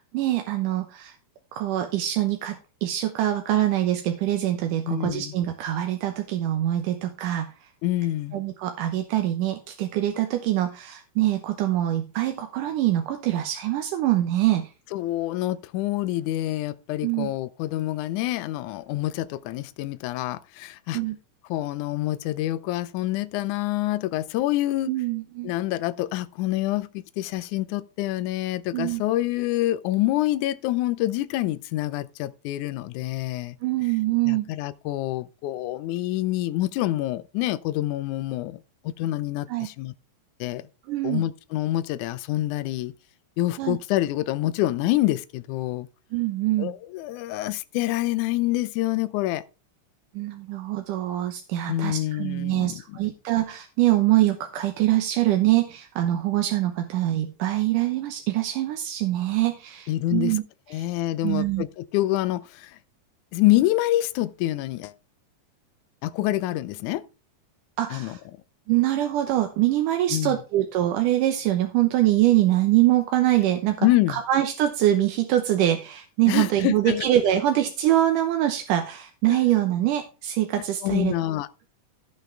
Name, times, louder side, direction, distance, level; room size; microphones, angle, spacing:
voice 1, 0.1-1.1 1.5-2.6 2.8-7.5 8.3-14.7 17.0-17.3 20.9-21.2 24.9-25.5 28.7-29.0 33.6-34.5 39.5-39.7 40.9-41.3 43.6-43.8 46.1-46.7 50.1-60.4 60.8-60.9 61.2-61.7 67.8-68.2 68.7-81.2, right 13 dB, 85° right, 2.5 m, -24 dB
voice 2, 4.9-5.3 7.8-8.4 14.9-21.0 21.5-24.9 25.4-33.6 34.3-39.9 40.4-40.7 41.0-42.9 43.4-45.9 46.6-49.4 51.7-53.0 59.9-60.4 60.7-62.8 63.3-64.9 66.0-67.0 67.9-68.1 70.1-70.4 73.8-74.2 76.3-77.1 79.3-79.4 80.6-81.7, left 15 dB, 80° left, 2.0 m, -26 dB
16.0 x 5.8 x 3.3 m
omnidirectional pair, 3.7 m